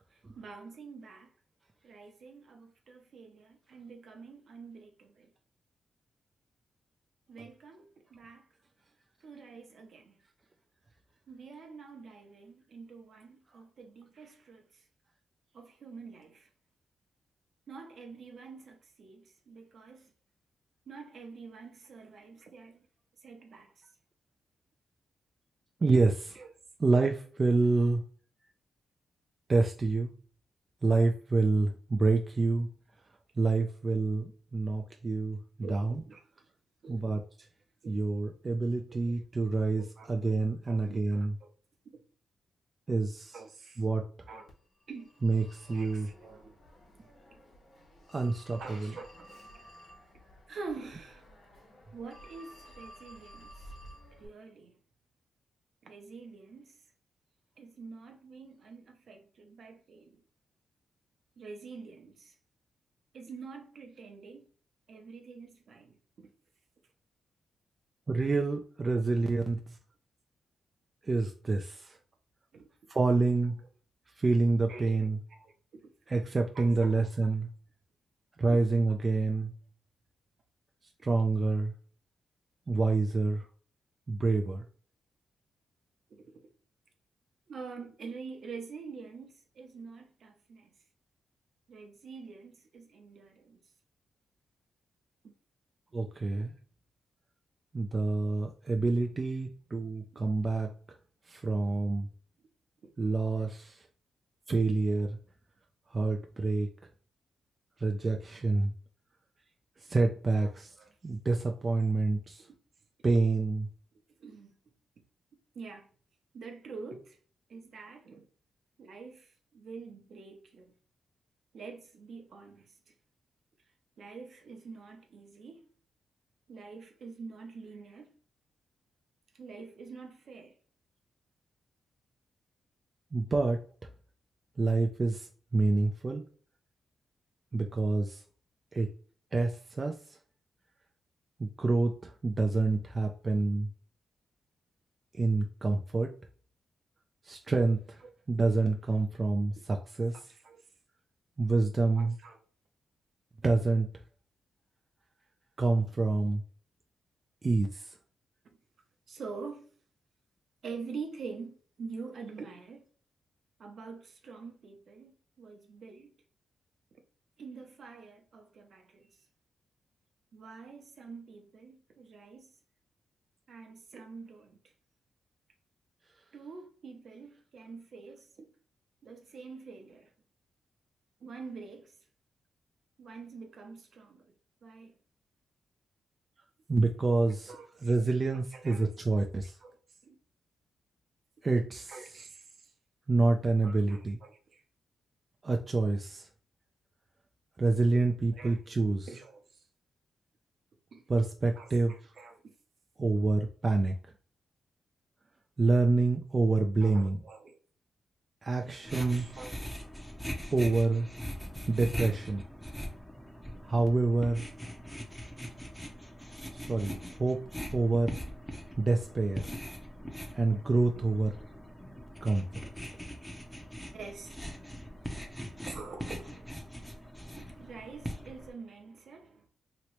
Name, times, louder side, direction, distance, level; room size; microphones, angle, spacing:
voice 1, 0.1-1.3 1.8-5.3 7.3-8.5 9.2-10.2 11.3-14.9 15.5-16.5 17.7-20.1 20.9-22.9 23.2-23.9 26.3-26.5 35.6-36.3 36.8-37.0 37.8-38.0 38.9-39.2 39.8-40.1 40.7-41.5 41.9-42.0 43.3-43.8 44.3-44.5 44.9-45.1 45.7-46.6 48.6-49.4 50.5-51.3 51.9-53.7 54.1-54.8 55.8-56.8 57.6-60.2 61.4-62.4 63.1-64.5 64.9-66.3 72.5-72.7 74.7-74.9 75.3-75.9 76.5-77.0 86.1-86.3 87.5-90.7 91.7-93.6 95.2-95.3 100.1-100.2 102.8-102.9 105.0-105.1 110.3-110.9 114.2-114.5 115.5-115.9 116.3-117.2 117.5-118.3 118.8-120.7 121.5-122.9 124.0-125.7 126.5-128.2 129.3-130.6 148.0-148.1 150.1-150.7 151.9-152.4 159.1-159.7 160.6-162.9 163.6-166.2 166.9-167.0 167.4-169.3 170.3-172.5 173.5-174.7 176.3-178.5 179.0-180.1 181.2-181.9 183.0-184.3 184.6-184.9 187.2-188.0 188.3-190.2 191.6-192.7 193.6-194.6 198.3-199.7 200.9-201.0 201.5-202.5 206.8-207.6 208.9-209.7 223.9-224.4 225.0-225.2 225.6-229.5, right 4 dB, 65° right, 0.7 m, -47 dB
voice 2, 25.8-26.4 26.8-28.0 29.5-30.1 30.8-32.7 33.4-35.4 35.7-36.0 36.9-37.2 37.9-41.3 42.9-43.4 43.8-44.1 45.2-46.1 48.1-48.9 68.1-69.8 71.0-72.0 72.9-73.6 74.2-75.2 76.1-77.5 78.4-79.5 81.0-81.7 82.7-83.4 84.1-84.6 95.9-96.5 97.7-100.7 101.3-102.1 103.0-103.8 104.5-105.2 105.9-106.7 107.8-108.7 109.8-110.7 111.0-112.5 113.0-113.7 133.1-133.6 134.6-136.2 137.5-138.2 138.7-138.9 139.3-140.0 141.4-143.7 145.1-146.1 147.3-148.0 148.3-150.2 151.4-152.1 153.4-153.9 155.6-156.4 157.4-157.9 186.7-187.5 187.8-189.6 191.4-191.9 193.1-194.2 195.4-196.3 197.6-199.1 201.1-201.9 203.0-203.9 205.6-207.2 208.4-209.2 210.5-211.1 211.7-212.4 213.6-214.5 216.5-216.9 217.2-217.4 217.7-218.2 218.8-219.4 220.3-221.3 222.2-222.4, right 3 dB, 35° right, 0.4 m, -27 dB
Telephone, 44.5-54.3, equal, 65° left, 1.3 m, -54 dB
sound 1, 208.8-228.5, equal, 5° left, 0.8 m, -42 dB
3.0 x 2.9 x 3.0 m
cardioid pair, 90°, 0 cm